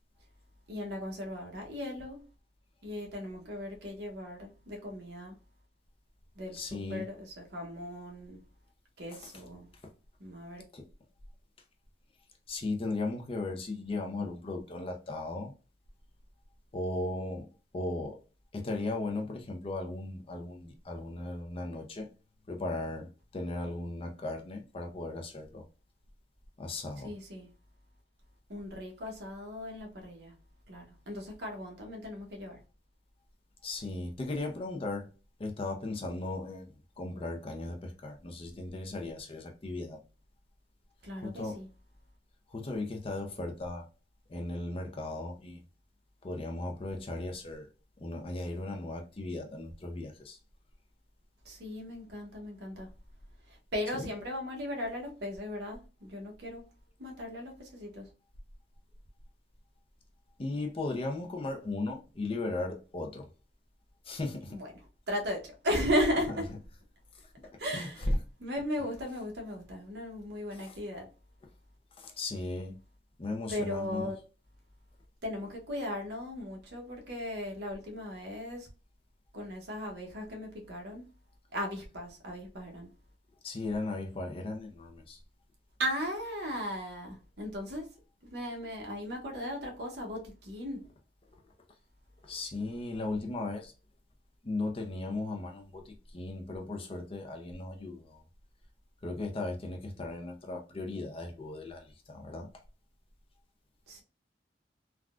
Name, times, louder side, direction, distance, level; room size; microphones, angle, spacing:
voice 1, 0.7-2.2 2.8-5.3 6.4-8.4 9.0-9.7 10.2-10.6 27.0-27.5 28.5-30.3 30.7-32.6 41.0-41.7 51.4-52.9 53.5-56.6 57.0-58.1 64.5-64.7 65.1-66.5 67.6-68.1 68.4-71.1 73.5-74.2 75.2-78.7 79.3-81.1 81.5-82.9 85.8-87.9 88.2-90.9 103.9-104.0, equal, 65° right, 0.9 m, -37 dB
voice 2, 6.5-7.1 9.1-9.2 9.8-9.9 10.7-10.9 12.5-15.5 16.7-17.5 17.7-18.2 18.5-22.1 22.5-25.6 26.6-27.1 33.6-35.1 35.4-40.0 41.2-41.6 42.5-43.9 44.3-45.6 46.2-47.7 48.0-50.4 53.9-54.1 60.4-63.3 64.0-64.6 67.2-67.3 67.7-68.2 70.5-70.7 72.0-72.7 73.2-74.0 83.4-85.2 92.2-93.7 94.4-98.2 99.0-102.5, left 2 dB, 30° left, 0.5 m, -36 dB
3.5 x 2.2 x 2.4 m
head